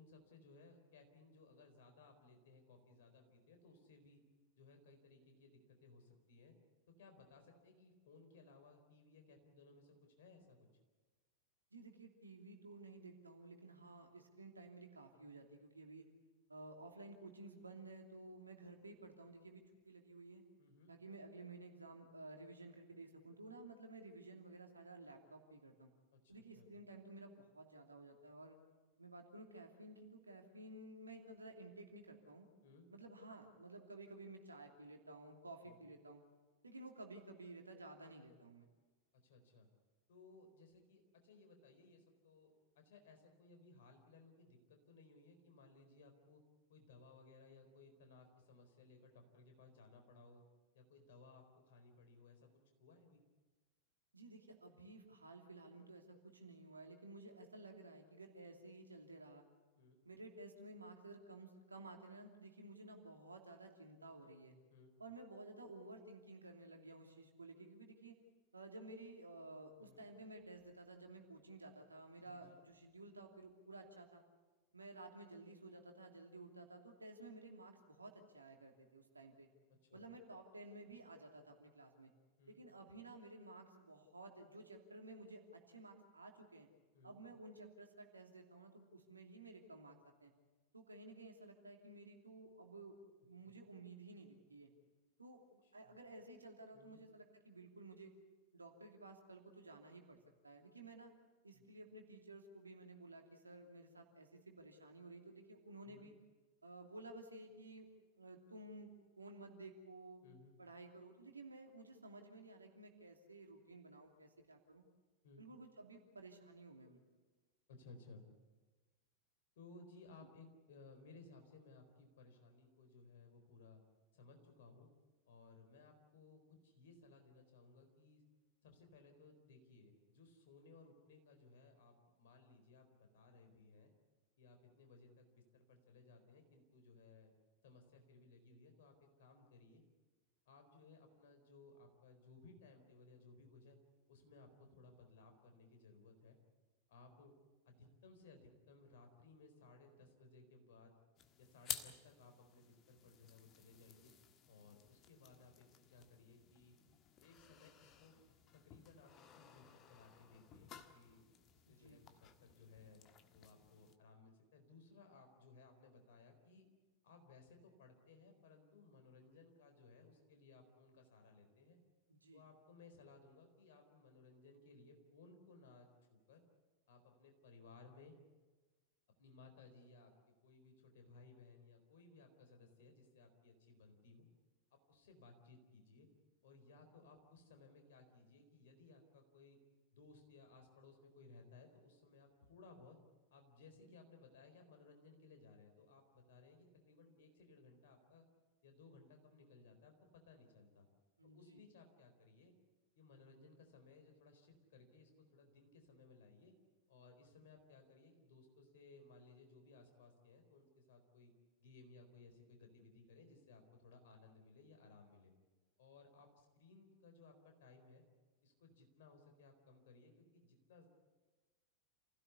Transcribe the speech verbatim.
उन सब से जो है कैफ़ीन जो अगर ज़्यादा आप लेते हैं, कॉफ़ी ज़्यादा पीते हैं, तो उससे भी जो है कई तरीके की दिक्कतें हो सकती हैं। तो क्या आप बता सकते हैं कि फ़ोन के अलावा टीवी या कैफ़ीन दोनों में से कुछ है ऐसा कुछ? जी देखिए, टीवी तो नहीं देखता हूँ, लेकिन हाँ, स्क्रीन टाइम मेरी काफ़ी हो जाती है क्योंकि अभी अ, ऑफ़लाइन कोचिंग्स बंद है, तो मैं घर पे ही पढ़ता हूँ। देखिए, अभी छुट्टी लगी हुई है, हुँ, हुँ। ताकि मैं अगले महीने एग्ज़ाम अ, रिविज़न करके दे सकूँ। तो ना मतलब मैं रिविज़न वग़ैरह सारा लैपटॉप पे ही करता हूँ। तो अच्छा, देखिए, अच्छा। स्क्रीन टाइम तो मेरा बहुत ज़्यादा हो जाता है और मैं बात करूँ कैफ़ीन की, तो कैफ़ीन मैं इतना ज़्यादा इनटेक नहीं करता हूँ। हुँ, मतलब हाँ, मतलब कभी-कभी मैं चाय पी लेता हूँ, कॉफ़ी पी लेता हूँ, लेकिन वो कभी-कभी रहता है, ज़्यादा नहीं लेता हूँ मैं। अच्छा, अच्छा। तो जैसे कि अच्छा ये बताइए ये सब तो अच्छा ऐसा कोई अभी हाल-फिलहाल में कोई दिक्कत तो नहीं हुई है कि मान लीजिए आपको कोई दवा वग़ैरह या कोई तनाव की समस्या लेकर डॉक्टर के पास जाना पड़ा हो या कोई दवा आपको खानी पड़ी हो, ऐसा कुछ हुआ है अभी? जी देखिए, अभी हाल-फिलहाल में तो ऐसा कुछ नहीं हुआ है, लेकिन मुझे ऐसा लग रहा है कि अगर ऐसे ही चलते रहा, हुँ, मेरे टेस्ट में मार्क्स अगर कम स कम आते रहे ना, तो देखिए मुझे ना बहुत ज़्यादा चिंता हो रही है हुँ, और मैं बहुत ज़्यादा ओवरथिंकिंग करने लग गया हूँ उस चीज़ को लेके, क्योंकि देखिए अ, जब मेरी अ, उस हुँ, टाइम पे मैं टेस्ट देता था, जब मैं कोचिंग जाता था, मेरा हुँ, जो शेड्यूल था वो फिर पूरा अच्छा था। मैं रात में जल्दी सो जाता था, जल्दी उठता था, तो टेस्ट में मेरे मार्क्स बहुत अच्छे आया करते थे उस टाइम पे। अच्छा। मतलब मैं टॉप टेन में भी आ जाता था अपनी क्लास में। हुँ, लेकिन अभी ना मेरे मार्क्स बहुत, जो चैप्टर में मुझे अच्छे मार्क्स आ चुके हैं, हुँ, अब मैं उन चैप्टर्स का टेस्ट देता हूँ ना, तो उसमें ही मेरे कम मार्क्स आते हैं। तो कहीं न कहीं ऐसा लगता है कि मेरी तो अब मुझे उम्मीद ही नहीं दिखती है। तो अ, अच्छा। अगर ऐसे ही चलता रहा, तो मुझे हुँ, ऐसा लगता है कि बिल्कुल मुझे डॉक्टर के पास कल को तो जाना ही पड़ सकता है। देखिए मैं ना इसके लिए अपने टीचर्स को भी मैंने बोला कि सर मेरे साथ ऐसी-ऐसी परेशानी हो रही है, तो देखिए उन्होंने हुँ, भी अ, बोला बस यही कि अ, तुम फ़ोन मत देखो, हुँ, हुँ, पढ़ाई करो। तो देखिए मैं मुझे समझ में नहीं आ रहा है कि मैं कैसे रूटीन बनाऊँ, कैसे क्या करूँ? हुँ। बिल्कुल कुछ अभी परेशानी हो गई है मुझे। अच्छा, अच्छा। तो जी आप एक अ, मेरे हिसाब से मैं आपकी परेशानी को जो है वो पूरा समझ चुका हूँ और मैं आपको कुछ ये सलाह देना चाहूँगा कि सबसे पहले तो देखिए, जो सोने और उठने का जो है आप मान लीजिए आप बता रहे भी हैं कि आप इतने बजे तक बिस्तर पर चले जाते हैं किंतु जो है समस्या फिर भी लगी हुई है। तो आप एक काम करिए आप जो है अपना जो आपका जो भी टाइम टेबल या जो भी कुछ है, उसमें आपको थोड़ा बदलाव करने की ज़रूरत है। आप अधिकतम से अधिकतम रात्रि में साढ़े दस बजे के बाद या साढ़े दस तक आप अपने बिस्तर पर जो है वो चले जाइए और उसके बाद आप एक क्या करिए कि एक समय इसको तकरीबन आप इसको दो तक चला के देखिए क्योंकि इससे जो है कि कब तक जो है वो आपको आराम मिल सकता है। दूसरा आप जो है आपने बताया कि आप वैसे तो पढ़ते हैं परंतु मनोरंजन का जो है उसके लिए आप फ़ोन का सहारा लेते हैं। तो जी, आपको मैं सलाह दूँगा कि आप मनोरंजन के लिए फ़ोन को ना छूकर आप अपने परिवार में अपनी माताजी या आपके कोई भी छोटे भाई-बहन या कोई भी आपका सदस्य है जिससे आपकी अच्छी बनती हो, आप उससे बातचीत कीजिए और या तो आप उस समय में क्या कीजिए कि यदि आपका कोई दोस्त या आस-पड़ोस में कोई रहता है, तो उस समय आप थोड़ा-बहुत आप जैसे कि आपने बताया कि आप मनोरंजन के लिए जा रहे हैं, तो आप बता रहे हैं कि तकरीबन एक से डेढ़ घंटा आपका या दो घंटा कब निकल जाता है, आपको पता नहीं चलता। तो उस जी, बीच आप क्या करिए, ये मनोरंजन का समय जो थोड़ा शिफ्ट करके इसको थोड़ा दिन के समय में लाइए और इस समय आप क्या करिए कि दोस्तों से मान लीजिए जो भी आस-पास के हैं, तो उनके साथ कोई गेम या कोई ऐसी कोई गतिविधि करें, जिससे आपको थोड़ा आनंद मिले या आराम मिले। और आप स्क्रीन का जो आपका टाइम है, इसको जितना हो सके आप कम करिए क्योंकि जितना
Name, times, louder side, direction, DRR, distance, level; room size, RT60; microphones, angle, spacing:
voice 1, 0.0-4.2 4.6-6.6 6.9-10.7 20.6-21.0 26.1-26.2 26.5-26.7 32.6-32.9 35.6-35.8 39.1-39.7 40.1-46.4 46.7-50.4 50.7-52.5 52.8-53.2 59.8-60.0 64.7-64.9 69.8-70.1 72.2-72.6 79.9-80.0 82.4-82.6 86.9-87.2 93.4-93.5 95.6-96.0 96.7-97.0 101.5-101.6 105.8-106.1 110.2-110.6 115.2-115.4 117.7-118.2 119.6-123.8 124.1-124.9 125.3-128.2 128.6-133.9 134.4-137.3 137.6-139.8 140.5-143.8 144.1-146.4 146.9-147.3 147.6-150.9 151.4-154.1 154.5-156.8 157.2-158.1 158.5-161.2 161.7-163.0 163.3-166.6 167.0-171.8 172.3-176.4 176.9-178.1 179.2-180.1 180.4-184.3 184.9-186.1 186.4-189.6 189.9-193.0 193.3-198.2 198.6-200.9 201.3-202.5 203.0-206.6 206.9-211.3 211.6-215.3 215.8-218.0 218.4-220.9, left 3 dB, 55° left, 5 dB, 4.3 m, -62 dB
voice 2, 11.7-16.1 16.5-20.4 20.9-25.9 26.3-28.6 29.0-32.5 32.9-36.2 36.6-38.7 54.1-59.4 60.0-64.5 65.0-68.2 68.5-74.2 74.7-79.5 79.9-82.1 82.5-86.7 87.0-90.3 90.7-94.7 95.2-98.1 98.5-100.2 100.4-101.1 101.4-106.1 106.6-107.9 108.2-110.2 110.6-114.8 115.4-117.2 161.7-162.1 172.1-172.4 201.2-201.6, right 2 dB, 80° right, 3 dB, 2.9 m, -55 dB
sound 1, 151.2-164.0, left 9 dB, 30° left, 1.6 m, -55 dB
28.0 x 16.5 x 8.3 m, 1.3 s
figure-of-eight pair, 90°, 0 cm